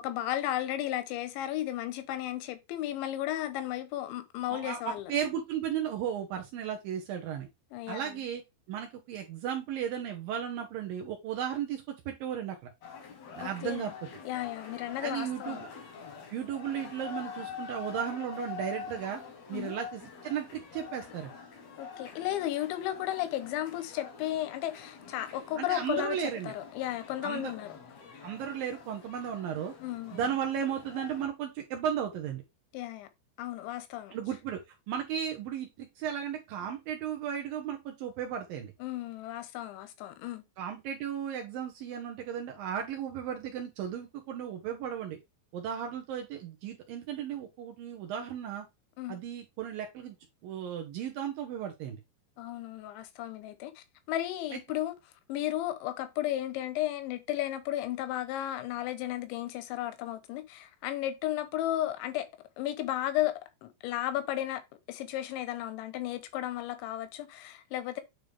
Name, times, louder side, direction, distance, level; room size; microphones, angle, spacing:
voice 1, 0.0-5.1 7.7-8.2 13.4-13.9 14.3-15.6 19.5-19.7 21.8-26.2 26.4-27.7 29.8-30.3 32.7-33.1 33.4-34.1 38.8-40.4 49.0-49.2 52.4-54.9 55.3-62.3 62.6-63.3 63.6-64.6 64.9-68.0, left 13 dB, 90° left, 3.2 m, -34 dB
voice 2, 4.5-7.5 7.9-8.4 8.7-12.6 13.3-13.9 15.0-15.7 16.3-19.2 19.5-21.3 25.6-26.5 27.2-27.5 28.2-29.7 30.1-32.4 34.1-34.6 34.9-38.7 40.6-45.2 45.5-48.7 49.1-50.2 50.4-52.0 54.5-54.6, right 9 dB, 75° right, 2.1 m, -35 dB
sound 1, 12.8-31.3, left 6 dB, 65° left, 1.7 m, -46 dB
9.0 x 3.6 x 3.5 m
omnidirectional pair, 5.2 m